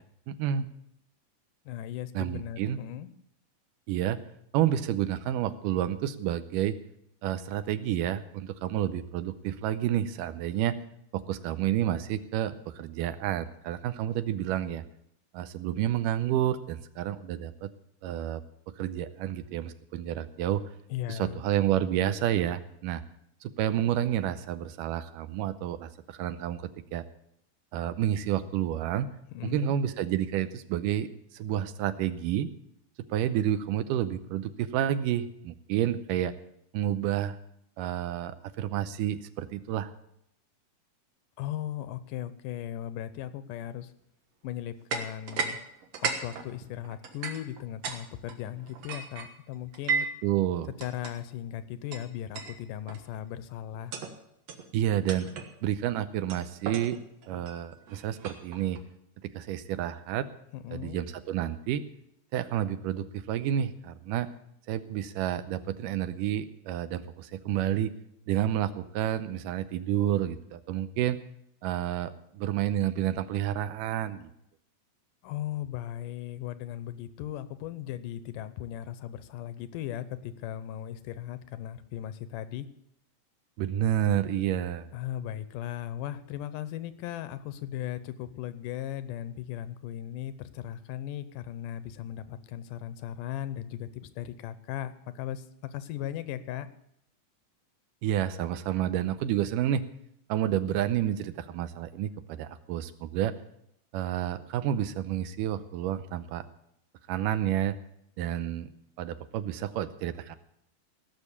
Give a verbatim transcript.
Mhm. Nah, iya sih Nah benar, mungkin mhm. iya, kamu bisa gunakan waktu luang itu sebagai, eee, strategi ya untuk kamu lebih produktif lagi nih seandainya fokus kamu ini masih ke pekerjaan. Karena kan kamu tadi bilang ya, eee, sebelumnya menganggur dan sekarang udah dapet, eee, pekerjaan gitu ya meskipun jarak jauh, itu Iya. suatu hal yang luar biasa ya. Nah, supaya mengurangi rasa bersalah kamu atau rasa tekanan kamu ketika Eee, mengisi waktu luang, mungkin Mhm. kamu bisa jadikan itu sebagai sebuah strategi, supaya diri kamu itu lebih produktif lagi. Mungkin kayak mengubah, eee, afirmasi seperti itulah. Oh, oke oke. Wah, berarti aku kayak harus menyelipkan waktu-waktu istirahatku di tengah-tengah pekerjaan gitu ya, Kak? Atau mungkin Betul. secara singkat gitu ya, biar aku tidak merasa bersalah. Iya, dan berikan afirmasi, eee, misalnya seperti ini, "Ketika saya istirahat, eee, di Mhm. jam satu nanti, saya akan lebih produktif lagi nih, karena saya bisa dapetin energi, eee, dan fokus saya kembali dengan melakukan misalnya tidur," gitu, atau mungkin, eee, bermain dengan binatang peliharaan. Oh, baik. Wah, dengan begitu aku pun jadi tidak punya rasa bersalah gitu ya ketika mau istirahat karena afirmasi tadi. Bener, iya. Ah, baiklah. Wah, terima kasih nih Kak. Aku sudah cukup lega dan pikiranku ini tercerahkan nih karena bisa mendapatkan saran-saran dan juga tips dari Kakak. Makabas makasih banyak ya Kak. Iya, sama-sama, dan aku juga senang nih, kamu udah berani menceritakan masalah ini kepada aku. Semoga, eee, kamu bisa mengisi waktu luang tanpa tekanan ya, dan pada Papa bisa kok cerita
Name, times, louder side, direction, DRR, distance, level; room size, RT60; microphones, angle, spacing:
voice 1, 0.3-0.7 2.1-2.8 3.9-4.2 4.5-6.8 7.2-10.8 11.1-14.8 15.3-17.7 18.0-18.4 18.8-20.6 21.1-23.0 23.4-27.1 27.7-29.1 29.4-31.1 31.3-32.5 33.1-36.3 36.7-37.4 37.8-39.9 50.2-50.7 54.7-55.3 55.6-57.0 57.3-58.8 59.2-60.3 60.7-61.8 62.3-64.3 64.7-67.9 68.3-71.2 71.6-74.3 83.6-84.9 98.0-99.8 100.3-103.3 103.9-106.4 107.1-107.8 108.2-108.7 109.0-110.4, right 11 dB, 90° right, 12 dB, 2.4 m, -30 dB
voice 2, 1.7-3.1 20.9-21.4 29.3-29.7 41.4-43.9 44.4-45.6 46.0-50.1 50.8-54.0 60.5-61.0 75.2-82.7 84.9-96.7, left 11 dB, 90° left, 13 dB, 2.4 m, -37 dB
sound 1, 44.9-45.6 45.8-48.0 48.3-50.2 50.8-51.1 51.9-52.0 52.3-52.6 52.9-53.2 53.7-54.1 54.5-54.7 55.1-55.5 56.3-58.8, right 5 dB, 55° right, 2.3 m, -35 dB
17.0 x 6.5 x 8.3 m, 0.75 s
omnidirectional pair, 3.7 m